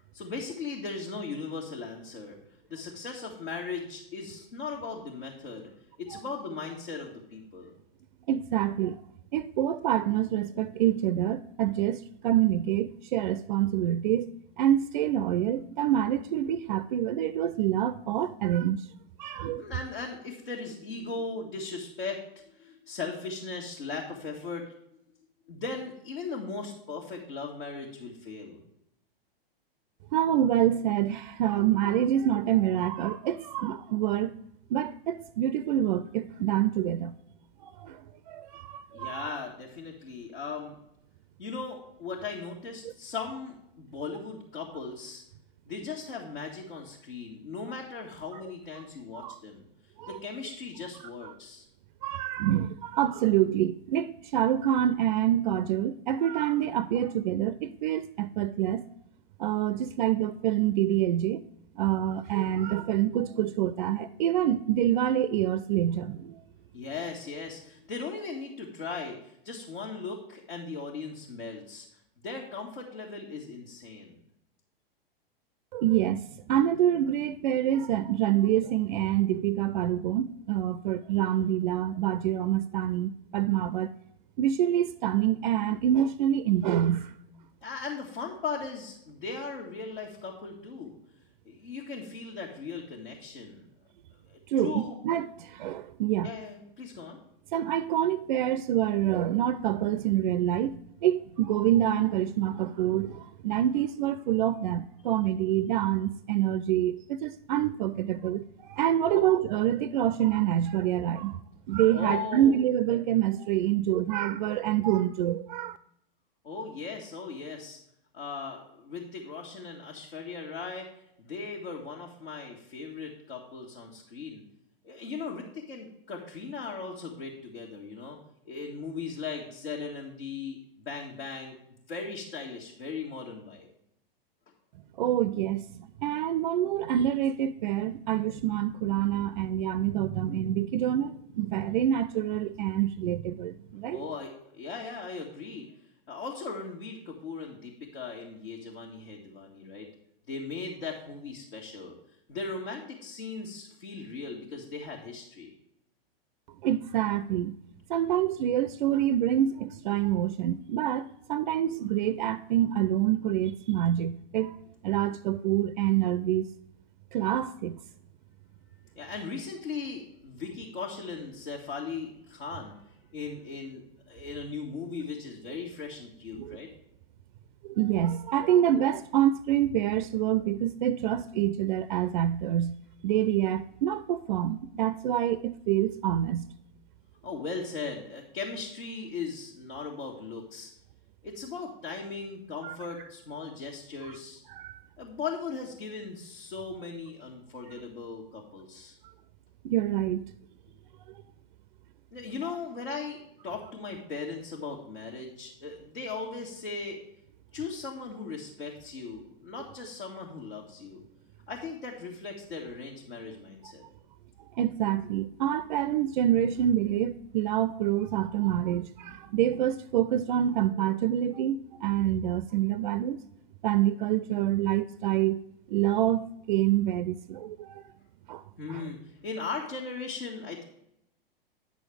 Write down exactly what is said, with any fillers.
So basically, there is no universal answer. The success of marriage is not about the method, it's about the mindset of the people. Exactly. If both partners respect each other, adjust, communicate, share responsibilities, and stay loyal, the marriage will be happy whether it was love or arranged. And, and if there is ego, disrespect, selfishness, lack of effort, then even the most perfect love marriage will fail. How well said. Uh, marriage is not a miracle. It's work, but it's beautiful work if done together. Yeah, definitely. Um, you know what I noticed? Some Bollywood couples, they just have magic on screen. No matter how many times you watch them, the chemistry just works. Absolutely. Like Shah Rukh Khan and Kajol, every time they appear together, it feels effortless, uh, just like the film D D L J uh, and the film Kuch Kuch Hota Hai, even Dilwale years later. Yes, yes. They don't even need to try. Just one look and the audience melts. Their comfort level is insane. Yes, another great pair is Ran- Ranveer Singh and Deepika Padukone uh, for Ram Leela, Bajirao Mastani, Padmavat. Visually stunning and emotionally intense. A- And the fun part is they are a real life couple too. You can feel that real connection. True, True. but yeah, Yeah, yeah. Please go on. some iconic pairs were uh, not couples in real life, like Govinda and Karishma Kapoor. nineties were full of them comedy, dance, energy, which is unforgettable. And what about uh, Hrithik Roshan and Aishwarya Rai? They had Oh, unbelievable chemistry in Jodha Akbar and Dhoom two. oh yes, oh yes. Uh, Ritik Roshan and Ashwarya Rai, they were one of my favorite couples on screen. Y- You know, Ritik and Katrina are also great together, you know, in movies like Z N M D, Bang Bang, very stylish, very modern vibe. Oh, yes. And one more underrated pair, Ayushmann Khurrana and Yami Gautam in Vicky Donor. Very natural and relatable, right? Oh, I, yeah, yeah, I agree. Uh, also, Ranveer Kapoor and Deepika in Ye Jawani Hai Diwani, right? They made that movie special. Their romantic scenes feel real because they had history. Exactly. Sometimes real story brings extra emotion, but sometimes great acting alone creates magic. Like Raj Kapoor and Nargis, classics. Yeah, and recently Vicky Kaushal and Saif Ali Khan in in in a new movie which is very fresh and cute, right? Yes, I think the best on-screen pairs work because they trust each other as actors. They react, not perform. That's why it feels honest. Oh, well said. Uh, chemistry is not about looks. It's about timing, comfort, small gestures. Uh, Bollywood has given so many unforgettable couples. You're right. You know, when I talk to my parents about marriage, uh, they always say, choose someone who respects you, not just someone who loves you. I think that reflects their arranged marriage mindset. Exactly. Our parents' generation believed love grows after marriage. They first focused on compatibility and uh, similar values, family culture, lifestyle. Love came very slow. Hmm. In our generation, I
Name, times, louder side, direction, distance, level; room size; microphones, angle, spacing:
voice 1, 0.1-2.4 2.7-5.7 6.0-7.7 19.6-22.2 22.5-24.6 25.5-28.6 38.9-40.8 41.4-45.2 45.7-49.7 50.1-51.7 66.7-71.9 72.2-74.2 87.6-91.0 91.5-93.6 94.3-95.0 96.2-97.2 109.1-109.2 111.9-112.6 116.4-117.8 118.1-120.9 121.2-124.4 124.8-128.2 128.5-131.6 131.9-133.7 143.9-145.7 146.1-149.9 150.3-152.0 152.3-155.5 169.0-172.8 173.1-176.7 187.2-190.7 191.2-194.4 195.0-199.0 202.1-207.0 207.5-211.0 211.5-213.8 228.6-229.0 229.2-230.6, left 4 dB, 70° left, 1.7 m, -38 dB
voice 2, 8.3-9.0 9.3-14.3 14.6-18.9 19.2-19.6 30.1-34.4 34.7-37.1 37.6-39.4 48.3-48.4 49.1-49.4 50.0-50.2 52.0-58.8 59.4-61.4 61.8-66.4 75.7-83.9 84.4-87.1 94.5-96.3 97.5-100.7 101.0-111.4 111.7-115.8 135.0-144.0 156.6-157.6 157.9-164.6 164.8-166.5 167.1-167.8 176.4-176.6 177.6-182.8 183.0-186.5 192.6-193.1 194.0-194.2 194.5-194.8 199.6-200.3 214.6-223.2 223.6-225.4 225.7-227.9 228.3-228.4 228.7-228.8, right 11 dB, 50° right, 0.4 m, -26 dB
10.0 x 6.3 x 3.4 m
hypercardioid pair, 110°, 30 cm